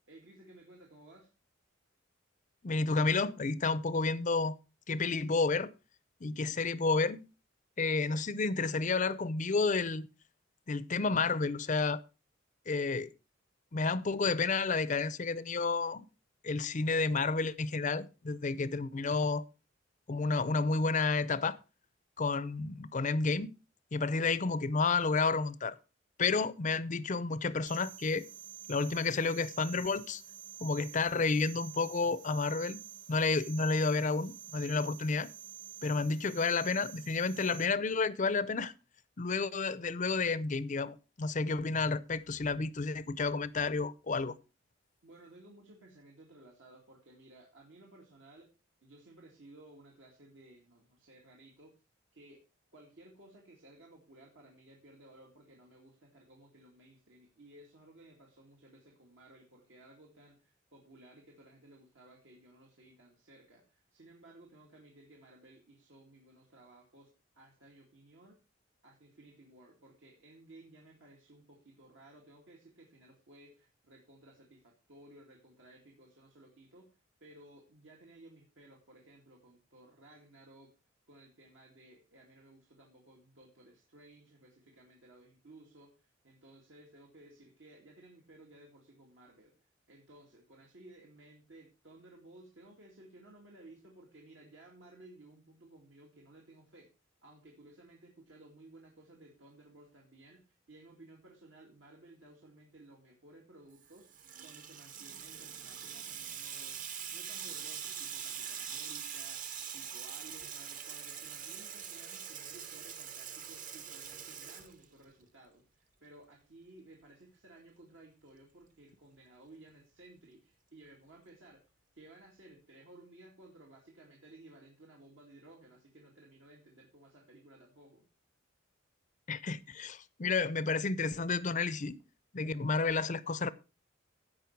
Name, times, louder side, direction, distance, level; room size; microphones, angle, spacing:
voice 1, 0.1-1.3 8.0-8.3 45.0-48.5 48.8-51.8 52.1-52.4 52.7-68.4 68.8-76.9 77.2-80.7 81.1-89.6 89.9-96.9 97.2-106.8 107.1-121.6 122.0-128.0, right 2 dB, 70° right, 2.3 m, -57 dB
voice 2, 2.6-4.5 4.9-5.7 6.2-7.3 7.8-10.1 10.7-12.0 12.7-13.1 13.7-16.0 16.4-19.4 20.1-21.6 22.2-23.5 23.9-25.7 26.2-28.2 28.7-30.2 30.6-32.8 33.1-35.3 35.8-38.7 39.2-44.3 129.3-132.0 132.3-133.5, left 4 dB, 40° left, 0.6 m, -31 dB
A fly in my head, 27.7-37.7, right 9 dB, 25° right, 0.9 m, -49 dB
Water tap faucet / Sink (filling or washing), 103.8-115.2, right 8 dB, 45° right, 1.2 m, -43 dB
16.0 x 5.4 x 4.6 m
head